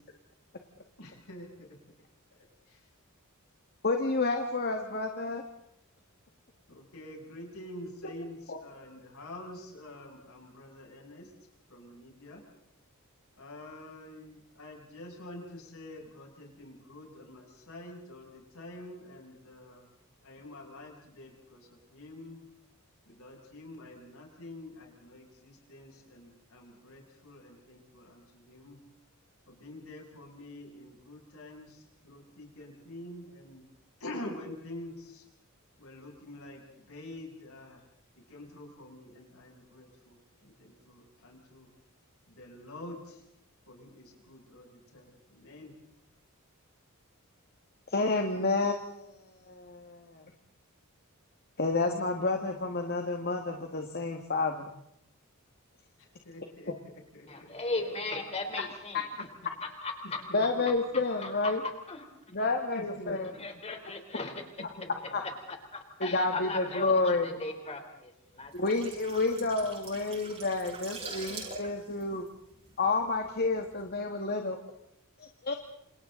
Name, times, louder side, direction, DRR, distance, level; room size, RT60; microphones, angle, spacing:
voice 1, 1.0-1.8 2.4-2.9 6.7-11.3 11.7-12.4 13.3-19.9 20.2-22.4 23.1-28.8 29.5-33.6 34.0-35.2 35.8-37.8 38.2-41.7 42.3-43.2 43.7-45.7 56.0-56.7 57.1-57.6 59.2-59.3 60.0-61.0 62.7-63.4 64.6-65.1 69.3-69.5, left 1 dB, 80° left, -1 dB, 7.6 m, -47 dB
voice 2, 3.8-5.4 8.5-8.6 47.9-49.1 49.5-50.2 51.6-54.7 58.9-59.0 60.3-61.6 62.3-63.3 65.1-65.2 66.0-67.4 68.5-72.2 72.8-74.6 75.2-75.5, left 3 dB, 50° left, 3 dB, 1.9 m, -30 dB
voice 3, 57.3-59.0 59.6-60.2 61.2-61.5 61.9-62.0 63.4-64.4 65.2-65.3 65.7-68.5 68.8-68.9, left 2 dB, 30° left, 4 dB, 3.8 m, -37 dB
sound 1, 68.4-73.2 73.5-73.7, right 3 dB, 30° right, 7.7 m, -44 dB
29.0 x 28.0 x 4.0 m, 0.77 s
head